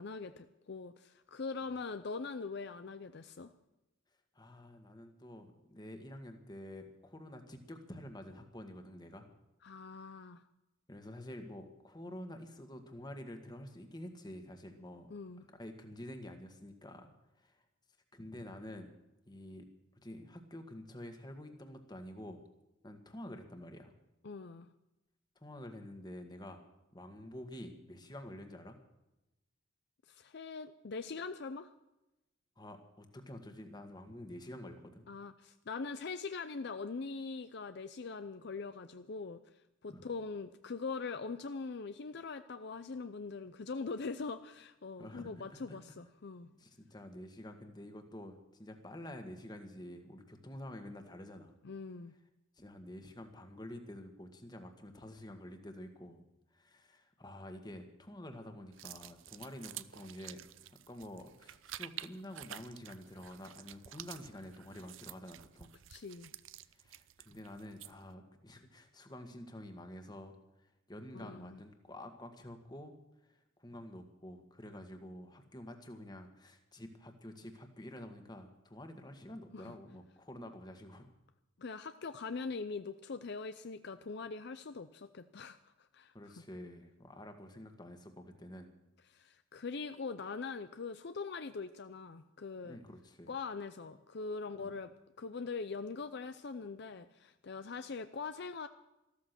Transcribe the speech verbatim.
안 하게 됐고. 그러면 너는 왜 안 하게 됐어? 아, 나는 또 내 일 학년 때 코로나 직격탄을 맞은 학번이거든, 내가. 아, 그래서 사실 뭐 코로나 있어도 동아리를 들어갈 수 있긴 했지. 사실 뭐 응, 아예 금지된 게 아니었으니까. 근데 나는 이 뭐지 학교 근처에 살고 있던 것도 아니고 난 통학을 했단 말이야. 응. 통학을 했는데 내가 왕복이 몇 시간 걸렸는지 알아? 세, 네 시간 설마? 아, 어떻게 어쩌지? 난 왕복 네 시간 걸렸거든. 아, 나는 세 시간인데 언니가 네 시간 걸려가지고 보통 그거를 엄청 힘들어했다고 하시는 분들은 그 정도 돼서 어, 한번 맞춰봤어. 어. 진짜 네 시간. 근데 이것도 진짜 빨라야 네 시간이지. 우리 교통 상황이 맨날 다르잖아. 음, 진짜 한 네 시간 반 걸릴 때도 있고 진짜 막히면 다섯 시간 걸릴 때도 있고. 아, 이게 통학을 하다 보니까 동아리는 보통 이제 아까 뭐 수업 끝나고 남은 시간에 들어가거나 아니면 공강 시간에 동아리방 들어가잖아, 보통. 그치. 근데 나는 아 수강 신청이 망해서 연강 어, 완전 꽉꽉 채웠고 공강도 없고 그래가지고 학교 마치고 그냥 집 학교 집 학교 이러다 보니까 동아리 들어갈 시간도 없더라고. 뭐 코로나 보자시고. 그냥 학교 가면은 이미 녹초되어 있으니까 동아리 할 수도 없었겠다. 그렇지. 뭐 알아볼 생각도 안 했었고 그때는. 그리고 나는 그 소동아리도 있잖아. 응, 그 그렇지. 과 안에서 그런 응. 거를 그분들이 연극을 했었는데 내가 사실 과 생활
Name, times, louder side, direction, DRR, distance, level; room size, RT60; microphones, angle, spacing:
voice 1, 0.0-3.5 9.6-10.4 15.1-15.4 24.2-24.7 30.1-31.7 35.1-39.4 39.8-46.5 51.6-52.1 65.9-66.3 71.1-71.6 79.5-79.7 81.6-85.6 85.9-86.3 89.1-92.8 93.3-94.9 95.2-98.7, left 4 dB, 60° left, 10 dB, 0.6 m, -42 dB
voice 2, 4.3-9.3 10.9-15.1 15.6-17.1 17.4-17.6 18.1-19.0 19.3-19.6 20.0-22.4 22.8-23.9 25.3-26.6 26.9-28.8 32.6-35.1 39.9-40.0 45.0-45.8 46.6-51.5 52.6-56.2 56.5-60.4 60.7-65.7 66.8-72.9 73.3-81.1 86.1-88.7 92.6-93.3 94.6-94.7, left 1 dB, 20° left, 6 dB, 1.7 m, -49 dB
sound 1, 58.7-68.1, right 13 dB, 80° right, 0.5 m, -50 dB
14.0 x 13.5 x 6.0 m, 0.94 s
head